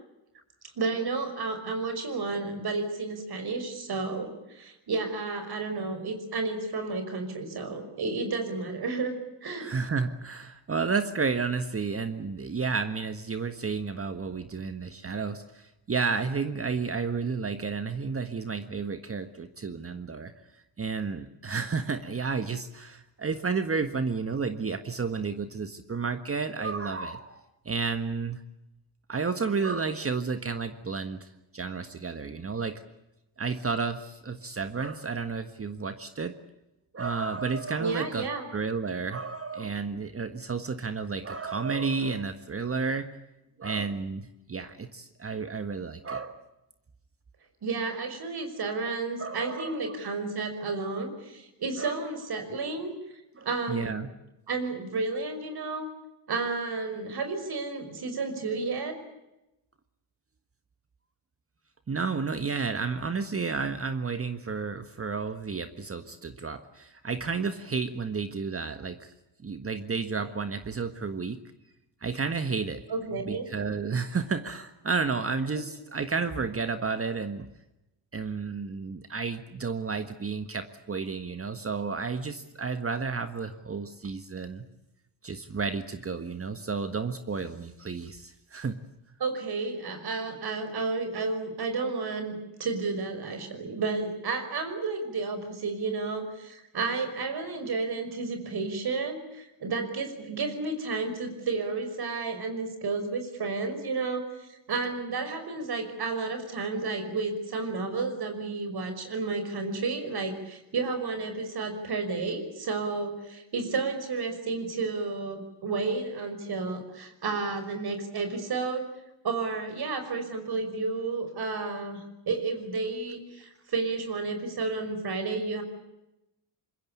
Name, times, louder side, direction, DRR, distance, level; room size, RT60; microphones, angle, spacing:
voice 1, 0.6-9.7 37.8-38.5 47.6-52.9 53.4-54.0 54.5-55.9 56.3-59.0 72.9-73.5 89.2-118.8 119.2-125.6, right 4 dB, 50° right, 7 dB, 5.8 m, -31 dB
voice 2, 9.6-20.3 20.8-28.4 29.1-31.3 31.5-32.8 33.4-36.3 36.9-38.3 38.5-43.1 43.6-44.2 44.5-46.4 49.2-50.0 51.8-52.0 53.4-54.1 61.9-69.1 69.4-71.4 72.0-72.8 73.3-77.5 78.1-84.6 85.2-88.8, right 5 dB, 30° right, 9 dB, 1.6 m, -31 dB
25.5 x 22.0 x 8.5 m, 0.92 s
cardioid pair, 105°, 47 cm